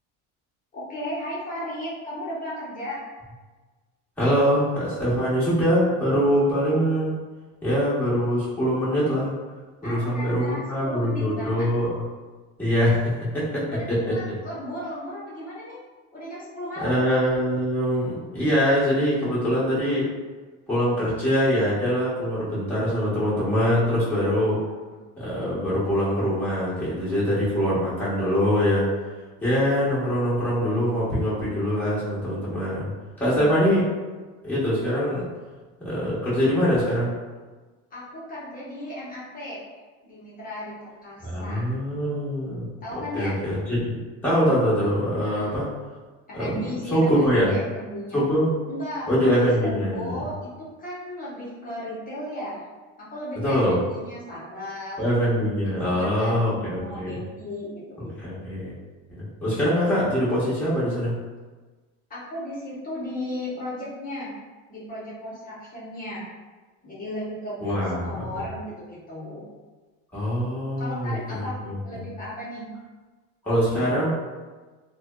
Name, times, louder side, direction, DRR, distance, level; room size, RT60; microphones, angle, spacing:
voice 1, 0.7-3.0 9.8-11.7 13.5-15.8 16.1-17.0 24.7-24.8 33.2-33.5 37.9-39.6 40.0-41.6 42.8-43.3 45.2-45.6 46.3-48.2 48.7-52.6 53.0-53.6 53.9-55.0 55.8-58.1 62.1-64.3 64.7-66.2 66.8-67.8 68.0-69.5 70.8-72.7, left 1 dB, 25° left, -8 dB, 0.7 m, -35 dB
voice 2, 4.2-7.1 7.6-9.3 9.8-11.9 12.6-14.0 16.8-20.1 20.7-24.6 25.2-28.9 29.4-32.9 33.2-33.8 34.4-35.2 35.8-37.1 41.2-42.7 43.1-44.0 44.2-45.7 46.3-46.6 46.9-47.5 48.1-48.6 49.1-50.2 53.3-53.8 55.0-57.1 58.2-58.7 59.1-61.1 67.6-68.1 70.1-72.0 73.4-74.1, equal, 5° left, -11 dB, 1.2 m, -23 dB
3.2 x 2.1 x 2.2 m, 1.3 s
supercardioid pair, 125°, 37 cm